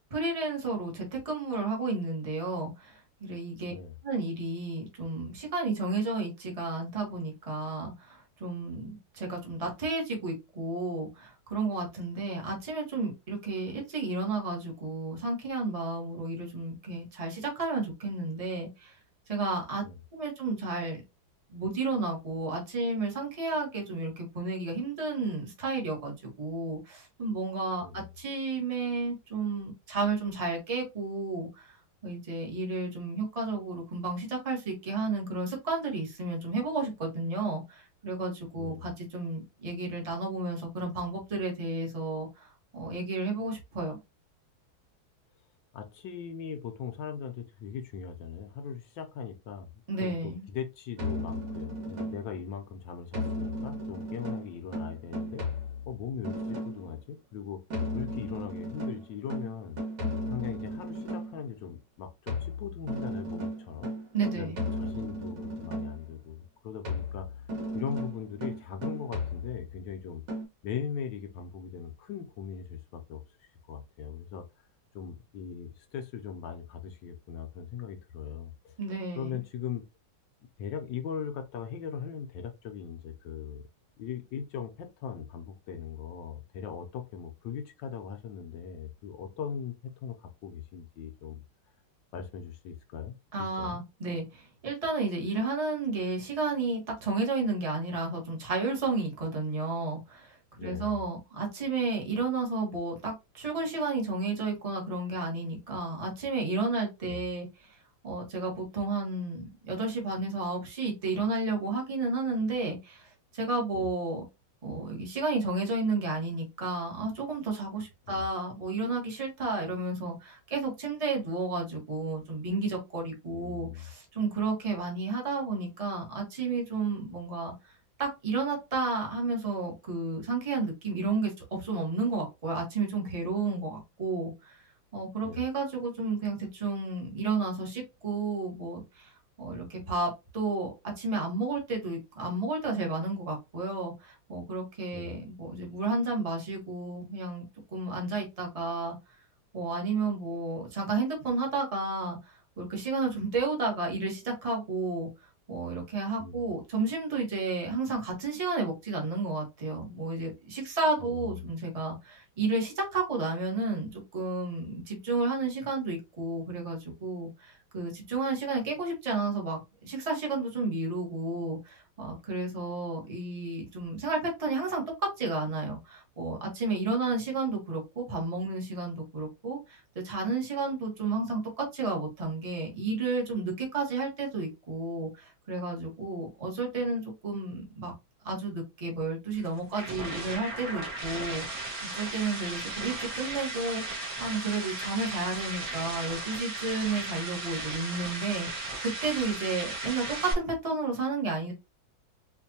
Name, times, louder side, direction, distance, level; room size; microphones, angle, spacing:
voice 1, 0.1-3.7 4.0-19.0 19.3-19.8 20.1-21.0 21.5-31.8 32.0-44.0 49.9-50.5 64.1-64.6 78.8-79.4 93.3-107.7 108.0-114.2 114.6-127.5 128.0-134.6 134.9-139.1 139.4-140.7 141.0-147.4 147.7-148.9 149.5-155.1 155.5-174.8 175.2-187.9 188.2-191.6 191.9-201.5, right 3 dB, 20° right, 1.0 m, -32 dB
voice 2, 38.6-38.9 45.7-49.7 50.0-55.5 55.9-57.6 57.9-59.8 60.3-63.9 64.4-67.4 67.7-70.2 70.6-74.4 74.9-78.7 79.2-79.8 80.6-83.6 84.0-91.4 92.1-93.8 100.6-101.0 107.0-107.2 113.7-113.9 118.1-118.2 123.3-123.9 135.2-135.4 144.9-145.1 156.2-156.5 161.0-161.4, left 7 dB, 75° left, 1.2 m, -39 dB
sound 1, 51.0-52.4 53.1-56.9 57.7-61.4 62.3-66.1 66.9-69.8 70.3-70.5, left 1 dB, 80° right, 2.4 m, -35 dB
sound 2, 189.3-200.3, right 2 dB, 50° right, 1.6 m, -36 dB
4.4 x 2.6 x 2.7 m
omnidirectional pair, 2.2 m